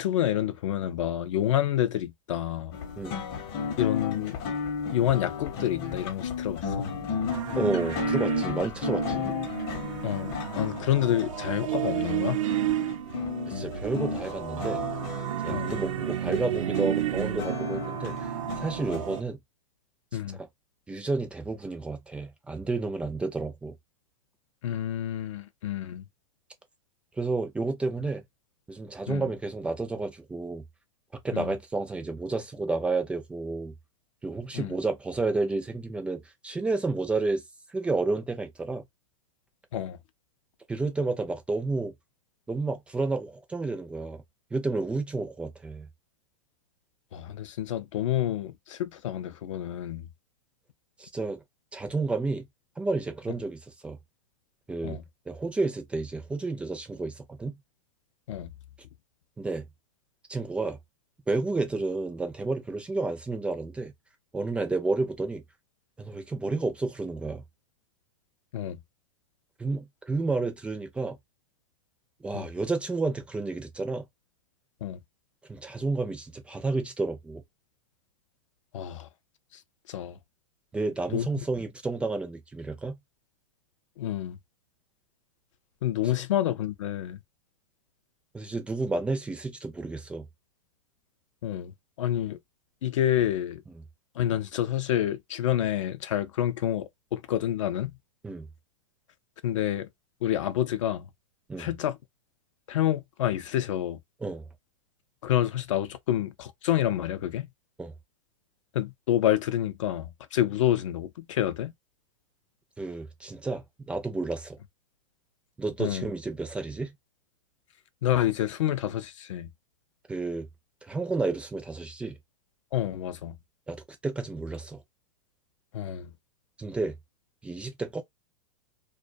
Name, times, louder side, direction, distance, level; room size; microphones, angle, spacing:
voice 1, 0.0-2.7 3.8-4.4 4.9-6.7 10.0-12.5 15.5-15.7 20.1-20.4 24.6-26.0 29.1-29.3 31.3-31.5 34.5-34.7 39.7-40.0 47.1-50.0 54.8-55.0 58.3-58.5 68.5-68.8 72.3-72.5 74.8-75.0 78.7-79.1 79.9-80.2 81.1-81.4 84.0-84.4 85.8-87.2 91.4-91.7 92.0-92.4 92.8-93.6 94.2-97.9 99.4-99.9 100.2-101.1 101.6-102.0 102.7-104.0 105.2-107.5 108.7-111.7 115.8-116.1 118.0-119.5 122.7-123.4 125.7-126.1, left 11 dB, 70° left, 0.5 m, -28 dB
IN thru the window, 2.7-19.2, left 6 dB, 45° left, 0.8 m, -34 dB
sound 1, 7.3-19.2, right 11 dB, 90° right, 0.5 m, -32 dB
voice 2, 7.5-9.4 13.5-14.9 15.4-19.4 20.3-20.5 20.9-23.8 27.2-28.2 28.7-30.6 31.2-33.7 34.2-37.4 37.7-38.8 40.7-41.9 42.5-44.2 44.5-45.9 51.0-51.4 51.7-52.5 52.8-54.0 54.7-55.0 55.3-57.6 59.4-59.7 60.3-60.8 61.3-63.9 64.3-65.4 66.0-67.4 69.6-71.2 72.2-74.1 75.5-77.4 80.7-83.0 86.0-86.1 88.3-90.3 93.7-93.8 98.2-98.5 101.5-101.7 104.2-104.5 107.8-107.9 112.8-114.6 115.6-116.9 120.1-120.5 120.8-122.2 123.7-124.8 126.6-127.0 127.4-128.0, right 3 dB, 5° right, 0.4 m, -31 dB
2.2 x 2.2 x 2.5 m
hypercardioid pair, 145°, 16 cm